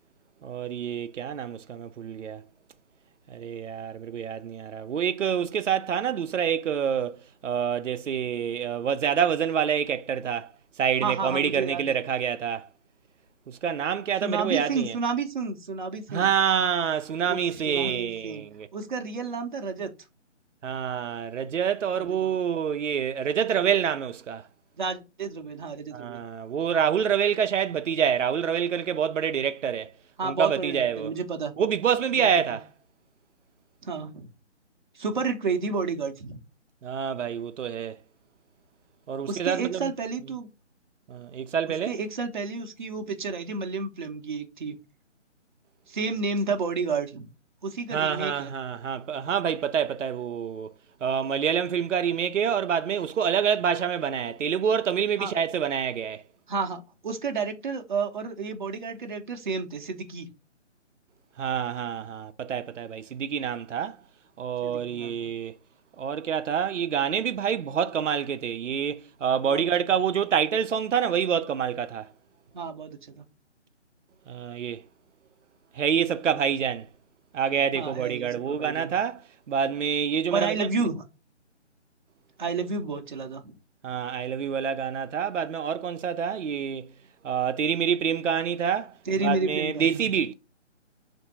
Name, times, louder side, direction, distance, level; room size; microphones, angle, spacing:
voice 1, 0.4-2.4 3.3-10.5 10.8-12.7 13.5-15.0 16.1-18.7 20.6-24.4 25.9-29.9 30.2-31.1 31.6-32.7 36.8-38.0 39.1-39.9 41.1-42.0 47.9-50.7 51.0-56.2 61.4-64.0 64.4-65.5 66.0-72.1 74.3-74.8 75.7-76.9 77.3-80.7 83.8-86.9 87.2-90.3, right 8 dB, 85° right, 0.5 m, -27 dB
voice 2, 11.0-12.0 14.2-16.3 17.3-18.5 18.7-19.9 21.9-22.4 24.8-26.2 30.2-31.5 32.1-32.6 33.8-34.3 34.9-36.4 39.3-40.5 41.9-44.8 45.9-47.3 47.6-48.5 55.2-55.3 56.5-60.3 64.6-65.3 69.5-69.7 72.5-73.2 77.7-78.9 80.3-81.0 82.4-83.5 89.1-90.0, right 4 dB, 40° right, 0.7 m, -31 dB
3.5 x 2.6 x 4.1 m
figure-of-eight pair, 155°, 36 cm